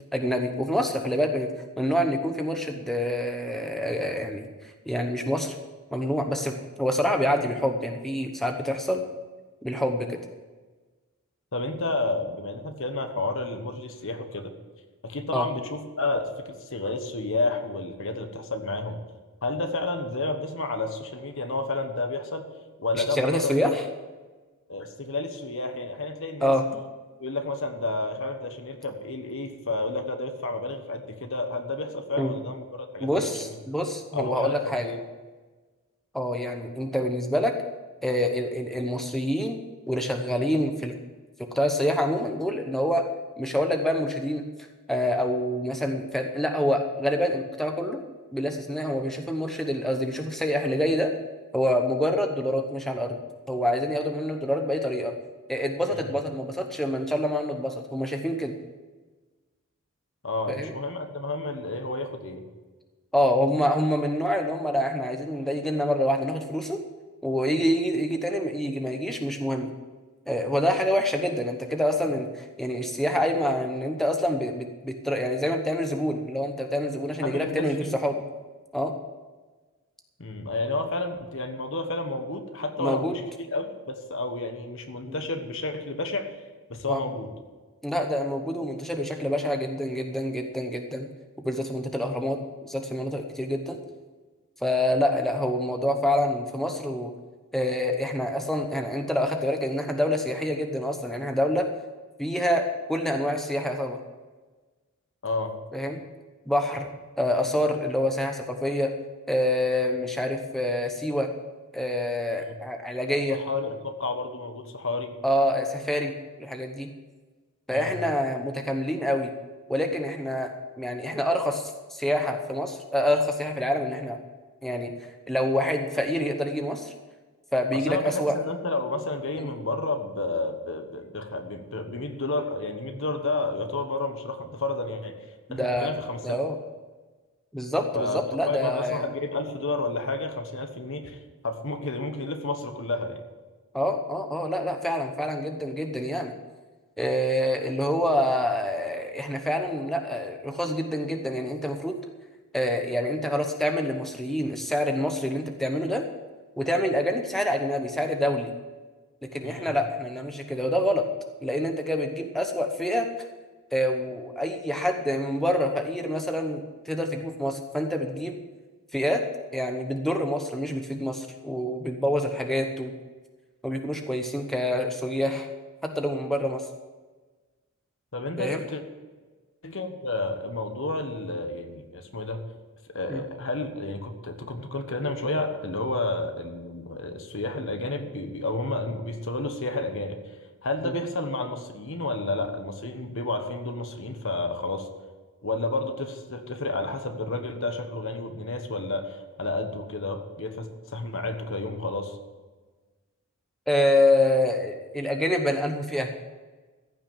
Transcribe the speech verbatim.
اجنبي. وفي مصر خلي بالك ممنوع ان يكون في مرشد آه، يعني يعني مش مصري، ممنوع. بس هو صراحه بيعدي بالحب، يعني في ساعات بتحصل بالحب كده. طب انت بما ان احنا اتكلمنا عن حوار المرشد السياحي وكده، اكيد طبعا اه بتشوف بقى فكره استغلال السياح والحاجات اللي بتحصل معاهم. هل ده فعلا زي ما بنسمع على السوشيال ميديا ان هو فعلا ده بيحصل، ولا ده اشتغالات مجرد السياح. استغلال السياح؟ يعني احيانا تلاقي الناس اه يقول لك مثلا ده مش عارف ده عشان يركب ايه لايه، فيقول لك لا ده يدفع مبالغ في قد كده. هل ده بيحصل فعلا، ولا ده مم. مجرد حاجات على السوشيال بص ميديا بص او هو هقول لك محلات حاجه. توصيل؟ اه يعني انت بالنسبه لك آه، ال- ال- المصريين واللي شغالين في ال- في قطاع السياحه عموما دول، ان هو مش هقول لك بقى المرشدين آه، او مثلا ف... لا، هو غالبا القطاع كله بلا استثناء هو بيشوف المرشد ال- قصدي بيشوف السياح اللي جاي ده هو مجرد دولارات مش على الارض. هو عايزين ياخدوا منه الدولارات باي طريقه. آه، اتبسط اتبسط، ما اتبسطش ما ان شاء الله ما انه اتبسط، هم شايفين كده. اه، مش فاهم. مهم قد ما مهم ال- ايه هو ياخد ايه. اه هم هم من النوع اللي هم لا، احنا عايزين ده يجي لنا مره واحده ناخد فلوسه، ويجي يجي يجي تاني، يجي ما يجيش مش مهم. آه، وده حاجه وحشه جدا. انت كده اصلا يعني السياحه قايمه على ان انت اصلا بت بت بت يعني زي ما بتعمل زبون، اللي هو انت بتعمل زبون عشان يجي عامل لك تاني ويجيب كاشير. صحابه. اه امم يعني هو فعلا، يعني الموضوع فعلا موجود حتى ولو مش موجود. كتير قوي، بس او يعني مش منتشر بشكل بشع، بس هو اه موجود. لا، ده موجود ومنتشر بشكل بشع جدا جدا جدا جدا، وبالذات في منطقه الاهرامات، بالذات في مناطق كتير جدا. فلا لا، هو الموضوع فعلا في مصر و... آه، احنا اصلا يعني انت لو اخدت بالك ان احنا دوله سياحيه جدا اصلا، يعني احنا دوله فيها كل انواع السياحه يعتبر. اه، فاهم؟ بحر، آه، اثار اللي هو سياحه ثقافيه، آه، مش عارف، آه، سيوه، آه، ع- علاجيه، صحاري اتوقع برضو موجود صحاري. اه سفاري، الحاجات دي. امم فاحنا متكاملين قوي. ولكن احنا يعني احنا ارخص سياحه في مصر، آه، ارخص سياحه في العالم. ان احنا يعني لو واحد فقير يقدر يجي مصر فبيجي اصل لك انا اسوأ. بحس ان انت لو مثلا جاي من بره ب ب ب ب مية دولار، يعني مية دولار ده يعتبر بره مش رقم، ده فرضا يعني ده احنا بنتكلم في ده خمسين. اه بالظبط بالظبط. لا فتخيل بقى ده مثلا واحد جايب ألف دولار ولا حاجه، خمسين ألف جنيه، عارف ممكن ممكن يلف مصر كلها يعني. اه اه اه لا لا، فعلا فعلا جدا جدا يعني. آه اللي هو آه، احنا فعلا لا، آه، رخاص جدا جدا. يعني انت المفروض آه يعني انت خلاص تعمل للمصريين السعر المصري اللي انت بتعمله ده، وتعمل الاجانب سعر اجنبي، سعر دولي. لكن احنا لا، احنا ما بنعملش كده، وده غلط. لان انت كده بتجيب اسوأ فئة. آه، واي حد من بره فقير مثلا تقدر تجيبه في مصر، فانت بتجيب فئات يعني بتضر مصر مش بتفيد مصر، وبتبوظ الحاجات، وما بيكونوش كويسين كسياح حتى لو من بره مصر. طب انت فاهم؟ تفتكر آه، موضوع ال- يعني اسمه ايه ده، آه، مم. هل يعني كنت كنت كنت اتكلمنا من شويه اللي هو ال- السياح الاجانب بي- بي- او هم بيستغلوا السياح الاجانب، هل ده مم. بيحصل مع المصريين ولا لا؟ المصريين بيبقوا عارفين دول مصريين فخلاص، ولا برضه بتفس- بتفرق على حسب الراجل ده شكله غني وابن ناس، ولا على قده كده جاي يتفسح مع عيلته كده يوم وخلاص؟ آه الأجانب بل أنهوا فئة؟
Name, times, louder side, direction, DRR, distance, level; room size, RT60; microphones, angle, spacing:
voice 1, 0.1-1.5 1.8-4.5 4.9-5.6 5.9-9.0 9.6-10.2 15.3-15.5 22.9-23.8 26.4-26.6 32.2-32.3 33.0-34.9 36.1-37.5 38.0-40.9 41.5-43.0 43.4-44.5 44.9-48.0 48.3-51.1 51.5-53.2 53.5-55.1 55.5-58.5 60.5-60.7 63.1-66.8 67.2-69.7 70.3-78.2 78.7-78.9 82.8-83.2 85.1-85.2 86.9-87.0 87.8-91.1 91.4-93.8 94.6-97.1 97.5-101.7 102.2-102.6 102.9-104.0 105.7-106.0 106.5-106.9 107.2-108.9 109.3-111.3 111.7-113.4 115.2-116.1 116.4-116.9 117.7-119.3 119.7-120.5 120.8-121.6 121.9-124.2 124.6-124.9 125.3-126.9 127.5-128.4 135.5-135.9 136.2-136.5 137.5-139.0 143.7-146.3 147.0-152.0 152.5-156.0 156.6-158.5 159.3-161.0 161.4-163.1 163.7-168.4 168.9-169.2 169.5-172.9 173.6-175.5 175.8-176.6 178.4-178.6 183.1-183.2 190.8-190.9 203.7-206.1, left 1 dB, ahead, 3 dB, 0.9 m, -26 dB
voice 2, 11.5-14.5 15.0-19.0 19.4-22.5 22.8-23.7 24.7-26.6 27.2-33.6 34.1-35.0 55.9-56.0 60.2-62.4 77.2-78.0 80.2-86.3 86.7-87.3 105.2-105.6 112.4-112.5 113.3-115.1 117.7-118.0 127.9-135.2 135.5-136.2 137.9-141.2 141.4-143.2 159.4-159.7 178.1-178.8 179.6-182.4 182.9-190.2 190.6-194.9 195.4-202.2, left 2 dB, 60° left, 6 dB, 1.3 m, -30 dB
14.5 x 6.0 x 9.0 m, 1.3 s
head